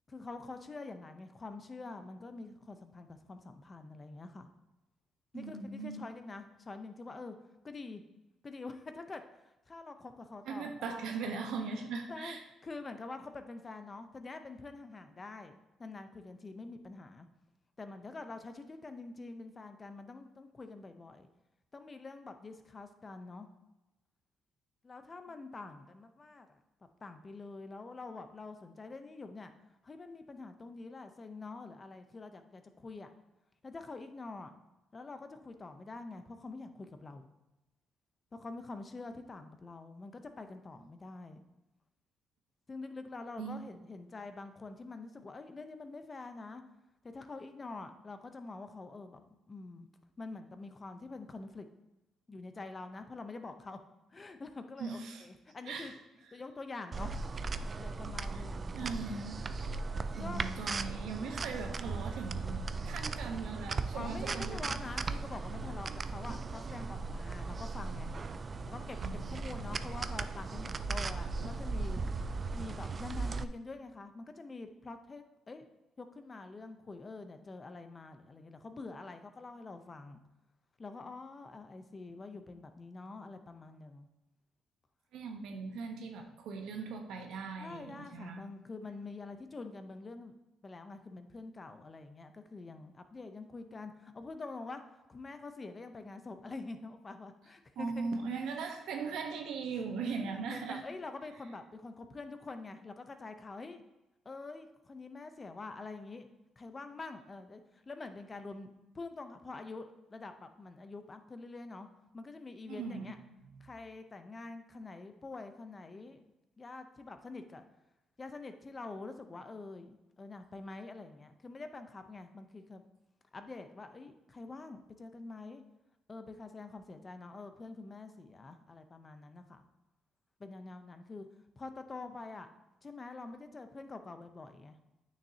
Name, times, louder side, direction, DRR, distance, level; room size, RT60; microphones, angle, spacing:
voice 1, 0.1-4.5 5.3-7.4 7.6-8.0 8.4-11.0 12.1-12.4 12.6-17.3 17.8-21.3 21.7-23.5 24.8-26.6 27.0-29.5 29.8-33.1 33.6-34.5 34.9-37.3 38.3-41.4 42.7-46.6 47.0-49.9 50.2-51.7 52.3-53.8 54.1-55.9 56.3-57.1 57.5-59.0 60.2-60.5 60.8-61.2 63.9-68.1 68.7-69.0 69.3-72.0 72.5-75.6 76.0-80.2 80.8-84.1 87.6-90.3 90.6-94.8 95.1-98.1 100.2-103.8 104.2-106.3 106.6-111.9 112.1-113.2 113.6-116.2 116.6-117.7 118.2-122.8 123.3-125.6 126.1-129.6 130.4-131.3 131.6-132.5 132.8-134.8, left 3 dB, 25° left, 8 dB, 0.7 m, -46 dB
voice 2, 5.3-6.0 10.5-12.4 43.4-43.6 54.8-55.3 55.7-56.0 58.3-58.4 58.7-59.5 60.1-64.6 65.9-66.0 69.0-69.4 85.1-88.4 97.8-100.8 112.7-113.2 113.4-113.6, right 4 dB, 80° right, 5 dB, 1.0 m, -39 dB
sound 1, 56.9-73.4, right 4 dB, 35° right, 0.3 m, -37 dB
9.2 x 6.3 x 2.8 m, 0.99 s
cardioid pair, 105°, 0 cm